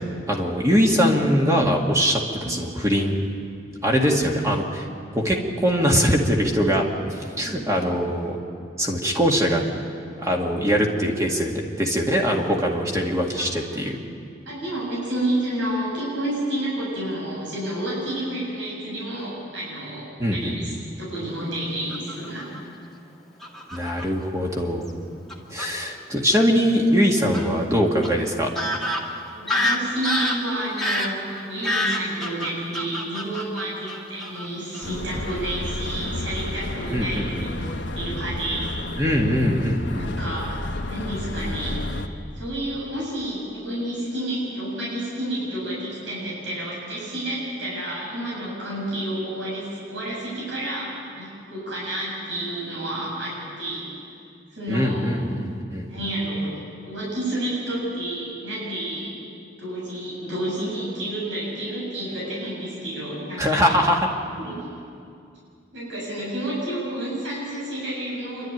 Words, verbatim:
あの、ゆいさんがおっしゃってたその不倫、あれですよね。あの、ご結婚なされてる人が、あの、その既婚者が、あの、やるっていうケースでですよね。あの、他の人に浮気してっていう。あ、でも別に、その、結婚してる時も、その、浮気レベルのやつでも、あの、うんうん。あれです。特に問題ないです、そんな。なるほど。とちなみに、ゆいさんはどうお考えですか？私は、あの、ゆいさんと同じで、自分は絶対にしたくないし、されたくもないっうんうん。ていう派で、うんうんうん。なんか、なんですかね。そういう、もし自分に好きな人、他に好きな人ができたんだったら、私だったら、今の関係を終わりす、終わらせてから行くかなっていうのはあって、そうんうんうの、んうん。なんやろう、浮気する人って、なんで同時、同時に生きるんだ、生きるって言い方変ですけど、なんか、なんかその気持ちを分散させられる能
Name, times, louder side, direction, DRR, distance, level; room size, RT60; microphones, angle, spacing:
voice 1, 0.3-3.3 3.8-4.9 5.1-8.4 8.8-9.6 10.2-14.0 20.2-20.7 23.7-24.9 25.5-28.5 36.9-37.5 39.0-40.1 54.7-55.9 63.4-64.0, equal, 15° right, 0 dB, 2.1 m, -22 dB
voice 2, 14.5-20.1 20.3-22.5 27.3-27.4 29.3-31.1 31.5-38.7 39.9-40.6 40.9-41.9 42.4-53.9 54.5-55.0 55.8-56.5 56.8-59.3 59.6-63.7 64.4-64.7 65.7-68.5, right 1 dB, 75° right, -6 dB, 7.6 m, -30 dB
Fowl / Bird vocalization bird call bird song, 21.9-22.6 23.4-24.1 24.9-25.0 25.3-25.7 27.3-27.5 28.0-28.1 28.6-34.5 34.7-35.0 35.3-35.6 35.9-36.1, left 1 dB, ahead, 1.9 m, -28 dB
sound 1, 34.8-42.1, left 1 dB, 75° left, 1.2 m, -31 dB
27.0 x 12.5 x 9.5 m, 2.4 s
head